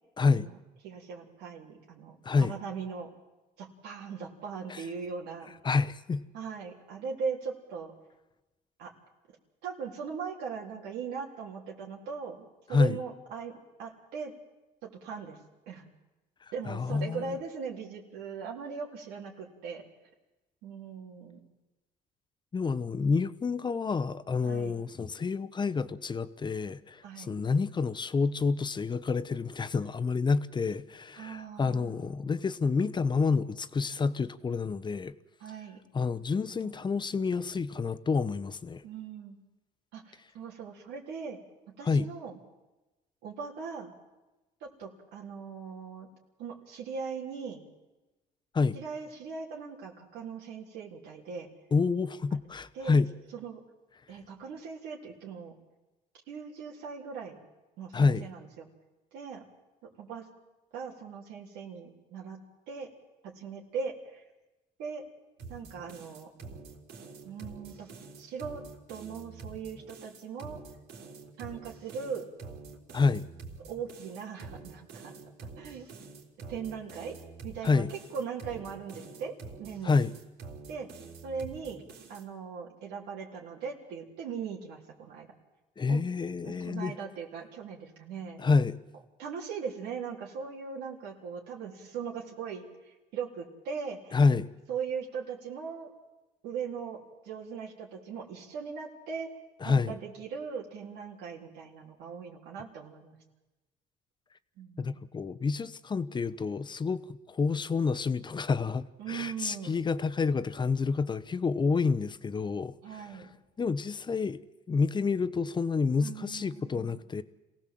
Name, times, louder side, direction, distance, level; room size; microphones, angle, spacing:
voice 1, 0.2-0.5 2.2-2.5 4.7-4.8 5.6-6.2 12.7-13.0 16.7-17.4 22.5-35.1 35.9-38.8 41.8-42.1 48.5-48.8 51.7-53.1 57.9-58.2 72.9-73.3 77.6-77.9 79.8-80.1 85.8-86.9 88.4-88.8 94.1-94.5 99.6-99.9 104.8-113.3 113.6-114.4 114.7-117.2, left 4 dB, 25° left, 0.9 m, -28 dB
voice 2, 0.8-3.1 3.6-5.5 6.3-7.9 8.8-8.9 9.6-14.3 14.8-15.4 15.7-15.9 16.5-19.8 20.6-21.4 24.5-24.8 27.0-27.4 31.2-32.1 35.4-35.8 36.6-36.8 38.8-39.4 39.9-41.4 41.7-42.4 43.2-43.9 44.6-46.1 46.4-47.6 48.7-51.5 52.7-53.0 53.3-53.6 54.1-55.5 56.3-57.4 57.8-58.7 59.1-59.4 59.8-60.3 60.7-62.4 62.7-62.9 63.2-64.2 64.8-65.0 65.5-66.3 67.3-67.9 68.2-68.6 68.9-70.6 71.4-72.3 73.6-75.2 75.6-75.9 76.5-77.2 77.4-77.8 78.1-80.0 80.7-80.9 81.2-81.8 82.1-85.3 85.9-86.0 86.4-88.4 89.2-94.2 94.7-95.9 96.4-99.3 99.6-103.2 104.6-105.0 109.0-109.8 112.8-113.3 116.0-117.0, right 6 dB, 90° right, 3.6 m, -39 dB
sound 1, 65.4-82.2, right 4 dB, 75° right, 3.8 m, -47 dB
26.5 x 17.5 x 7.7 m
cardioid pair, 110°, 17 cm